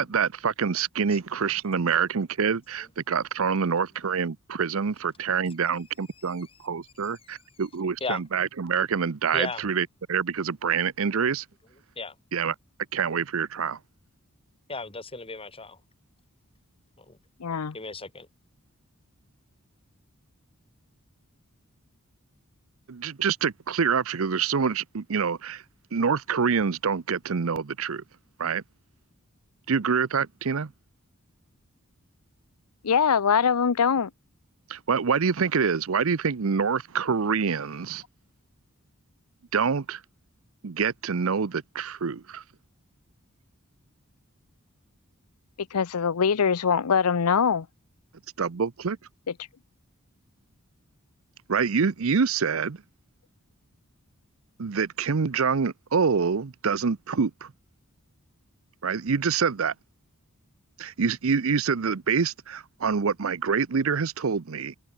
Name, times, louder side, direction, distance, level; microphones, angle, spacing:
voice 1, 0.0-11.4 12.3-12.5 12.9-13.8 22.9-25.6 25.9-28.0 28.4-28.6 29.7-30.7 34.7-38.0 39.5-40.0 40.6-42.4 48.4-49.0 51.5-52.8 54.6-57.5 58.8-59.7 60.8-64.8, right 6 dB, 65° right, 0.6 m, -26 dB
voice 2, 9.3-9.6 12.0-12.1 14.7-15.8 17.0-17.2 17.7-18.3, left 3 dB, 25° left, 5.4 m, -35 dB
voice 3, 17.4-17.8 32.8-34.1 45.7-47.7, left 6 dB, 90° left, 0.6 m, -22 dB
head